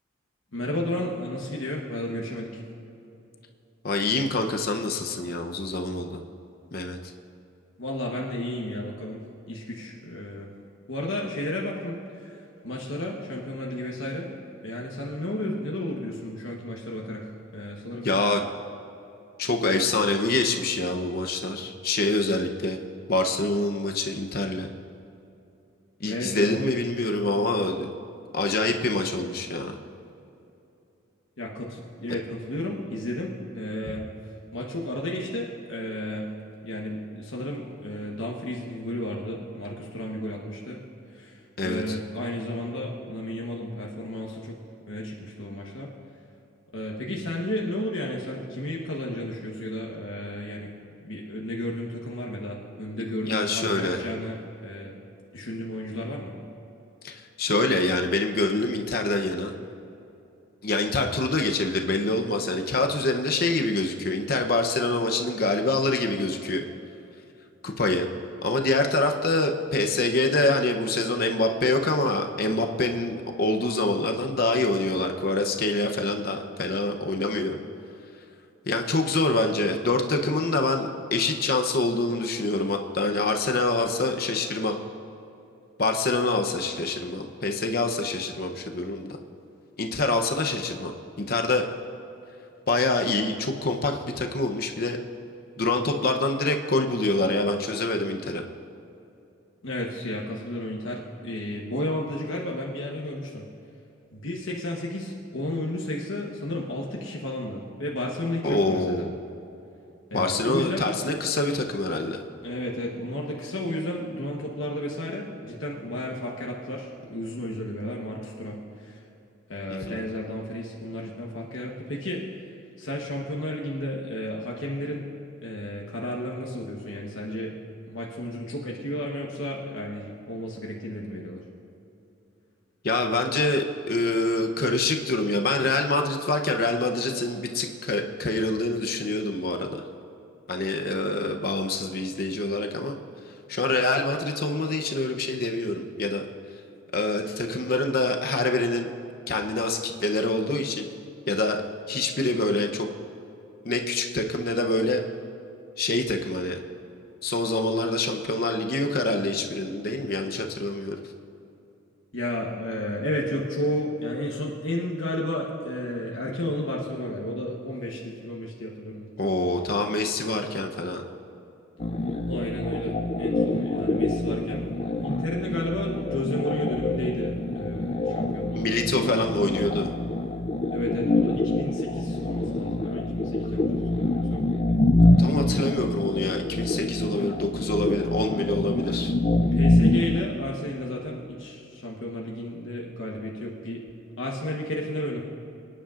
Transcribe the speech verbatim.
Merhaba Duran, nasıl gidiyor? Bayağıdır görüşemedik. Ay iyiyim kanka, sen nasılsın ya? Uzun zaman oldu. Mehmet. Vallahi ben de iyiyim ya bakalım. İş güç. Ee, bu arada şeylere baktım. Maçlara, Şampiyonlar Ligi vesaire. Yani sen ne oluyor, ne de olur diyorsun şu anki maçlara bakarak. Ee, sanırım Ya çok efsanevi geçmiş ya bu maçlar. Şey, özellikle Barcelona'nın maçı Inter'le. İ- evet İzledin mi o bilmiyorum ama acayip bir maç olmuş ya. ya kat, evet, katılıyorum. İzledim. Ee, maç çok arada geçti. Ee, yani sanırım e, Dumfries'in bir golü vardı. Marcus Thuram bir gol atmıştı. Ee, Evet. aynı zamanda Lamine Yamal'ın performansı çok öne çıkmıştı o maçta. Ee, peki sence ne olur yani sen kimi kazanacağını düşünüyorsun ya da e, yani bir önde gördüğün takım var mı ya da önde Ya gördüğün fark şöyle. yaratacağını e, düşündüğün oyuncular var mı? Şöyle yani benim gönlüm Inter'den yana. Ya Inter turu da geçebilir, belli olmaz. Yani kağıt üzerinde şey gibi gözüküyor. Inter Barcelona maçının galibi alır gibi gözüküyor kupayı. Ama diğer tarafta P S G'de hani bu sezon Mbappe yok ama Mbappe'nin olduğu zamanlardan daha iyi oynuyorlar. Kvaratskhelia falan da fena oynamıyor. Yani çok zor bence. Dört takımın da ben eşit şansı olduğunu düşünüyorum hatta. Hani Arsenal alsa şaşırmam. Barcelona alsa şaşırmam. P S G alsa şaşırmam şu durumda. Inter alsa da şaşırmam. Inter'de bayağı iyi, çok kompakt bir takım olmuş. Bir de duran toplardan direkt gol buluyorlar ya. Ben çözemedim Inter'i. Evet ya katılıyorum Inter. E, boy avantajı galiba ben bir yerde görmüştüm. bir seksen sekiz olan oyuncu sayısı sanırım altı kişi falandı. Ve Barcelona'dakiler çok kısaydı. Oo. Evet, o Barcelona yüzden tersine kısa bir takım herhalde. evet evet onlar da kısa o yüzden duran toplarda vesaire cidden bayağı bir fark yarattılar. Uzun oyuncularla beraber Marcus Thuram. Ee, Hı hı. Denzel Dumfries bunlar cidden fark yarattı. Peki sen Şampiyonlar Ligi'nde e, hakemlerin e, kararlarını nasıl buluyorsun? Yani sence maç sonucunu çok etkiliyorlar mı yoksa yani olması gerektiğini mi veriyorlar? Ya bence e, karışık durum ya. Ben Real Madrid varken Real Madrid'in bir tık ka- kayırıldığını düşünüyordum bu arada. Hani e, bağımsız bir izleyici olarak ama şu an Real Madrid olmadığı için öyle bir şey demiyorum. Ya da e, takımların da her birinin kendine has kitleleri olduğu için ya da hiçbiri böyle çok, ne küçük takım ne de böyle şey takım hani, son zamanlarda Şampiyonlar Ligi yok herhalde hiçbirinin, değil mi? Yanlış hatırlamıyorum. Ya e, evet yok çoğu yani en son en galiba e, erken olanı Barcelona galiba. O da on beşli iki bin on beş diye hatırlıyorum. O tam Messi varken falan. Aynen öyle. En son yani Messi varken Inter'in de galiba Jose Mourinho dönemindeydi e, şampiyonluğu. Milito falan oynuyordu. Evet evet o da iki bin sekiz olması lazım. Yani iki bin sekiz yanlış hatırlamıyorsam. Tam hatırlamıyorum onu ya. iki bin sekiz olabilir, dokuz olabilir, on bile olabilir. P S G ile Arsenal'de zaten hiç Şampiyonlar Ligi'nde galibiyeti yok. Bir Arsenal bir kere final oynadı.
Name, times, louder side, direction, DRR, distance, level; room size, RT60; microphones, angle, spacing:
voice 1, 0.5-2.6 7.8-9.2 9.5-10.5 10.9-14.3 14.6-18.1 26.1-26.6 31.4-34.0 34.5-36.3 36.6-40.8 41.1-44.6 44.9-45.9 46.7-50.7 51.0-54.4 54.6-54.9 55.3-56.3 99.6-103.4 104.1-109.1 110.1-110.8 112.4-119.1 119.5-122.5 122.8-125.1 125.4-127.6 127.9-131.4 162.1-169.1 172.3-174.7 175.0-179.3 180.7-184.4 189.5-193.8 194.2-195.2, left 1 dB, 80° left, -2 dB, 1.2 m, -32 dB
voice 2, 3.8-6.2 6.7-7.0 18.0-18.4 19.4-22.8 23.1-24.7 26.0-27.9 28.3-29.7 32.1-32.2 33.9-34.0 41.6-42.0 53.3-54.0 57.0-59.5 60.6-66.6 67.6-68.1 68.4-77.6 78.7-84.8 85.8-89.2 89.8-90.9 91.2-91.7 92.7-95.0 95.6-98.4 108.4-109.1 110.1-112.2 119.7-120.0 132.8-139.8 140.5-143.0 143.5-146.2 146.9-148.9 149.3-150.9 151.3-151.6 151.9-152.9 153.6-155.0 155.8-156.6 157.2-161.0 169.2-171.0 178.5-179.9 185.2-189.1, left 2 dB, 50° left, 4 dB, 0.8 m, -26 dB
sound 1, 171.8-190.2, left 2 dB, 30° left, 0.4 m, -25 dB
24.5 x 10.0 x 2.5 m, 2.8 s
head